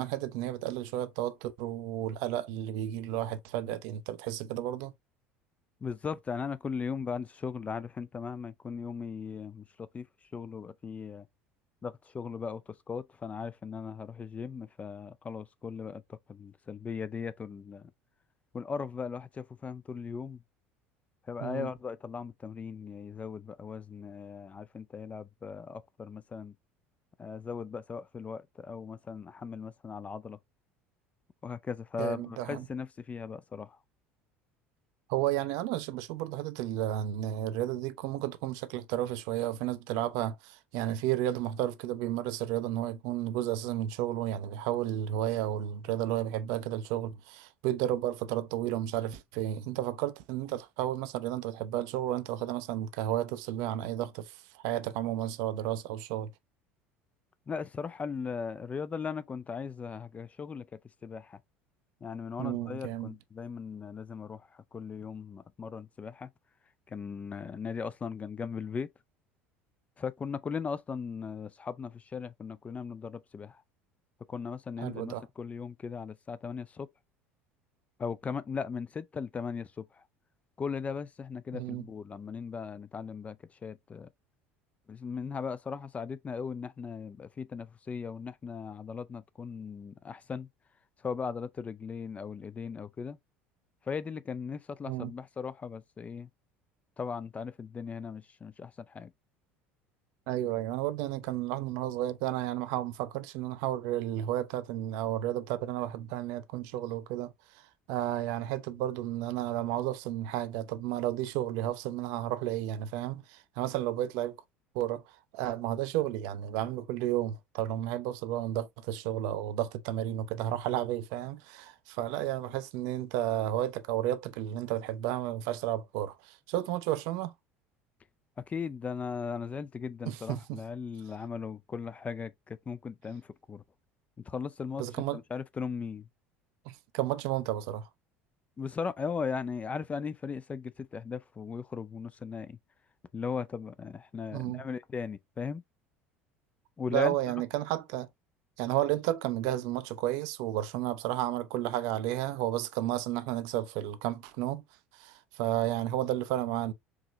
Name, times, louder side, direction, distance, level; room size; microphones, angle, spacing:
voice 1, 0.0-4.9 21.4-21.7 32.0-32.6 35.1-56.3 62.4-63.1 74.8-75.2 81.5-81.8 94.9-95.1 100.3-107.3 107.9-114.4 114.7-115.0 115.3-127.3 130.1-130.6 134.8-135.2 136.7-137.9 144.3-144.6 146.9-148.1 148.6-154.6 155.0-156.7, right 13 dB, 55° right, 0.5 m, -32 dB
voice 2, 5.8-10.1 10.3-11.3 11.8-17.9 18.5-20.4 21.3-26.5 27.2-30.4 31.4-33.8 57.5-61.4 62.0-66.3 66.9-68.9 70.0-73.6 74.3-76.9 78.0-80.0 80.6-84.1 84.9-90.5 91.0-93.2 93.8-96.3 97.0-99.1 128.5-133.6 134.2-136.1 138.6-142.6 143.1-145.6 146.8-147.2, left 6 dB, 20° left, 0.3 m, -38 dB
4.8 x 2.8 x 2.6 m
figure-of-eight pair, 65°, 7 cm